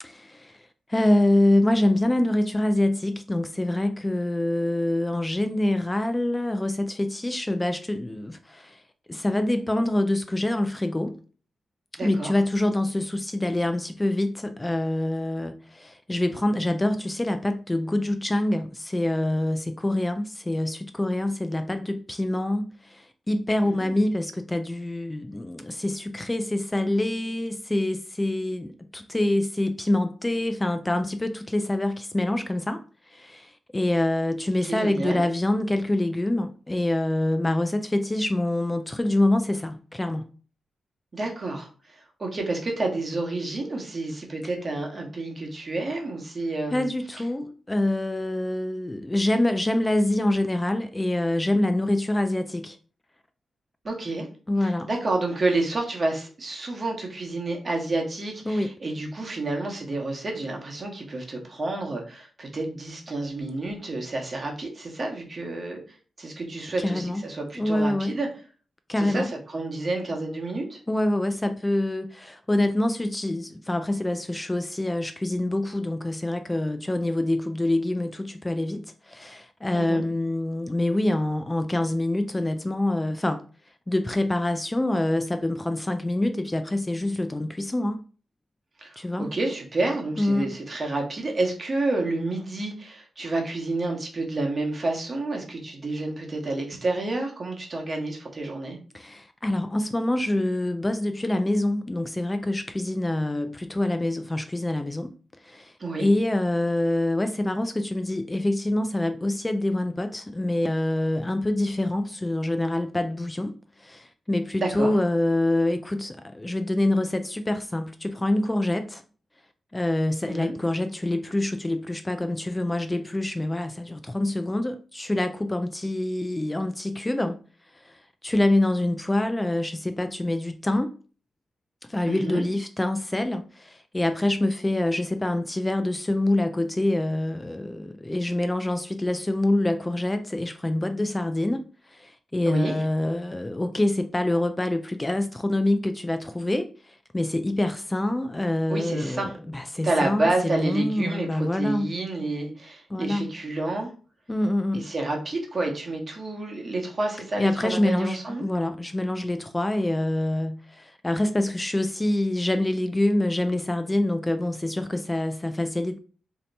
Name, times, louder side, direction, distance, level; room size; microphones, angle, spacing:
voice 1, 0.0-8.8 9.1-11.2 12.0-32.8 33.1-40.3 46.7-52.8 54.5-54.9 58.5-58.7 66.8-67.2 67.5-68.2 68.9-69.3 70.9-83.4 83.9-88.0 89.0-89.3 90.2-90.5 98.9-105.1 105.4-105.7 106.0-119.0 119.7-127.4 127.8-130.9 131.9-141.6 141.9-151.9 152.9-153.3 154.3-154.9 157.4-166.0, left 1 dB, 20° left, 0.3 m, -26 dB
voice 2, 12.0-12.3 23.6-24.0 34.6-35.3 41.1-41.7 42.2-46.9 53.8-54.3 54.6-65.8 66.2-68.3 69.0-70.8 79.7-80.0 88.8-98.8 105.8-106.1 114.6-114.9 120.3-120.5 132.1-132.4 142.4-142.7 148.7-149.3 149.8-153.9 154.7-158.4, right 2 dB, 45° right, 1.0 m, -29 dB
2.9 x 2.1 x 3.9 m
cardioid pair, 65°, 0 cm